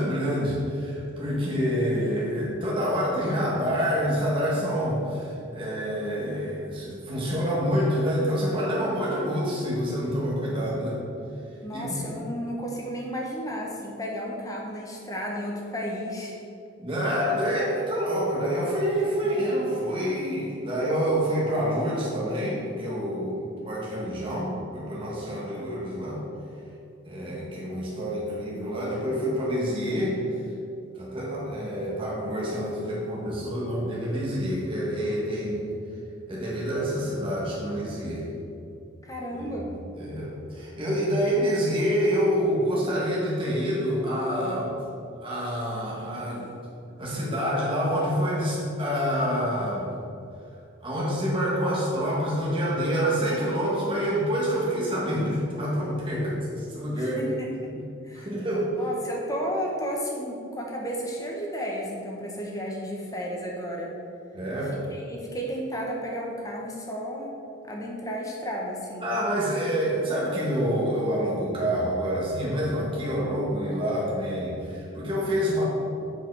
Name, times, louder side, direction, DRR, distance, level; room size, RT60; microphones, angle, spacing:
voice 1, 0.0-11.0 11.7-11.9 16.8-26.2 27.1-30.2 30.9-35.6 36.3-38.3 39.4-39.5 39.9-44.8 45.2-46.5 47.0-49.9 50.8-57.3 58.1-58.8 64.3-64.8 69.0-75.6, equal, 25° right, -6 dB, 1.5 m, -27 dB
voice 2, 11.6-16.4 39.0-39.8 57.0-57.5 58.0-58.3 58.8-63.9 64.9-67.4 67.6-69.1, equal, 15° left, -2 dB, 1.1 m, -33 dB
8.5 x 4.9 x 4.8 m, 2.7 s
head